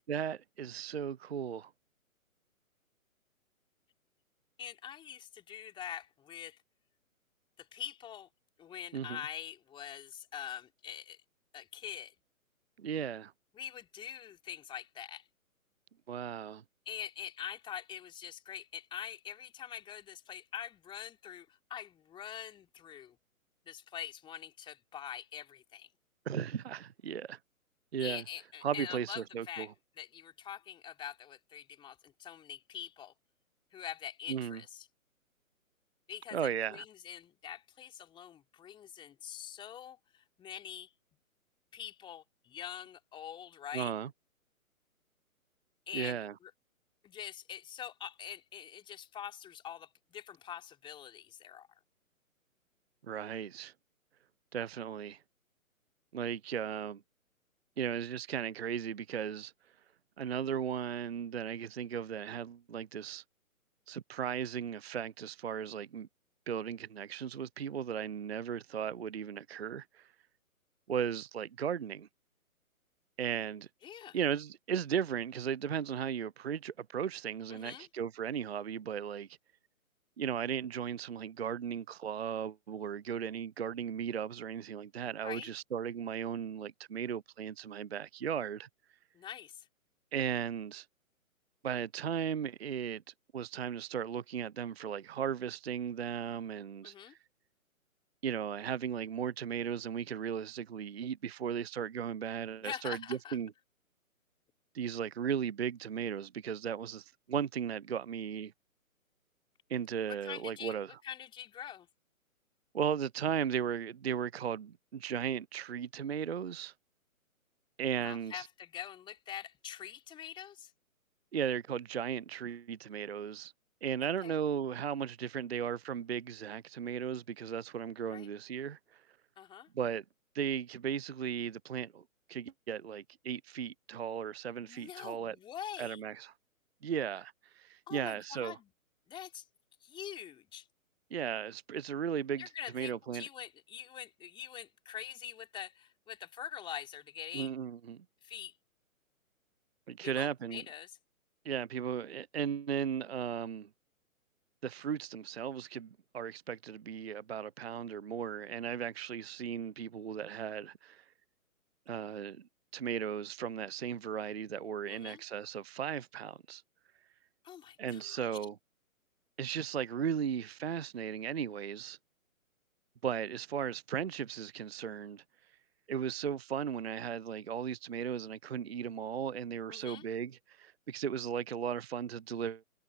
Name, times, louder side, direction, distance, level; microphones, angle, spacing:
voice 1, 0.1-1.7 8.9-9.2 12.8-13.3 16.1-16.6 26.3-27.4 27.9-28.2 28.6-29.7 34.3-34.6 36.3-36.8 43.7-44.1 45.9-46.3 53.1-53.7 54.5-55.2 56.1-57.0 57.8-59.5 60.2-63.2 63.9-66.1 66.5-70.1 70.9-72.1 73.2-73.7 74.1-79.3 80.2-88.7 90.1-90.9 91.6-93.0 93.3-97.2 98.2-103.5 104.7-108.5 109.7-110.9 112.7-116.7 117.8-118.5 121.3-123.5 123.8-128.8 129.7-130.0 130.3-132.0 132.3-135.4 135.8-136.3 136.8-138.6 141.1-142.4 142.7-143.2 147.3-148.0 149.9-150.6 151.5-153.7 154.6-161.0 161.9-162.4 162.7-166.6 167.8-168.6 169.4-172.0 173.0-175.2 175.9-182.6, right 8 dB, 50° right, 0.5 m, -36 dB
voice 2, 4.6-6.6 7.6-8.3 8.6-11.2 11.5-12.1 13.5-15.3 16.9-23.2 23.7-25.9 28.0-29.2 29.5-29.7 30.0-33.1 33.7-34.9 36.1-40.9 41.7-43.9 45.9-46.5 47.0-51.7 73.8-74.2 77.5-77.9 85.2-85.5 89.1-89.7 96.8-97.1 102.6-103.4 110.1-110.8 111.0-111.9 118.0-120.7 124.0-124.3 128.1-128.3 129.4-129.7 134.6-136.0 137.9-138.7 139.1-139.4 139.8-140.6 142.4-147.5 148.2-148.5 150.0-151.0 164.9-165.2 167.4-168.3 179.7-180.0, left 9 dB, 10° left, 4.4 m, -44 dB
figure-of-eight pair, 135°, 42 cm